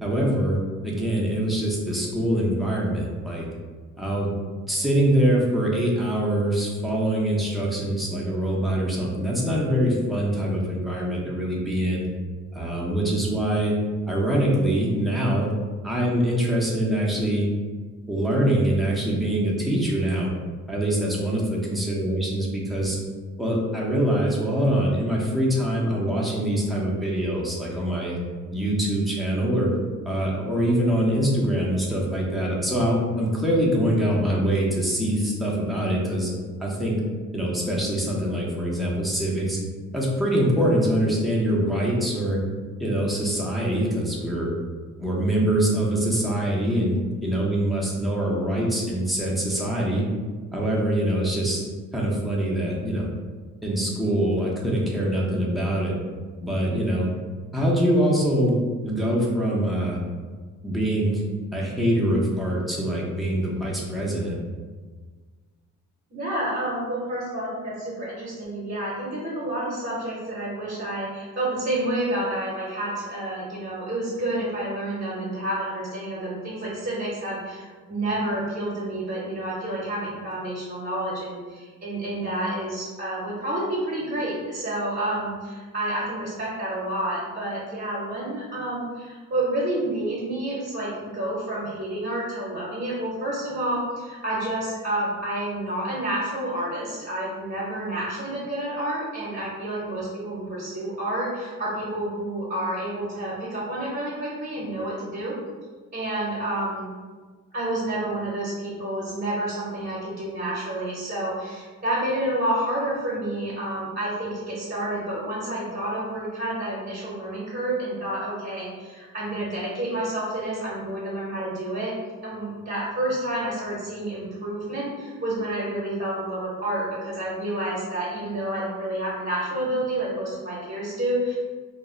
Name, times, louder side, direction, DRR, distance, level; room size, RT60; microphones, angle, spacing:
voice 1, 0.0-3.5 4.0-4.3 4.6-12.1 12.5-13.8 14.1-15.5 15.8-17.5 18.1-20.3 20.7-23.0 23.4-28.2 28.5-29.7 30.0-36.3 36.6-37.0 37.3-39.6 39.9-42.4 42.8-44.5 45.0-50.0 50.5-51.6 51.9-53.1 53.6-55.9 56.4-57.1 57.5-60.0 60.6-61.2 61.5-64.4, right 1 dB, ahead, -5 dB, 0.5 m, -24 dB
voice 2, 66.1-105.3 105.9-106.9 107.5-121.9 122.2-131.3, right 1 dB, 35° right, -6 dB, 0.8 m, -29 dB
2.1 x 2.0 x 3.6 m, 1.4 s
cardioid pair, 110°, 32 cm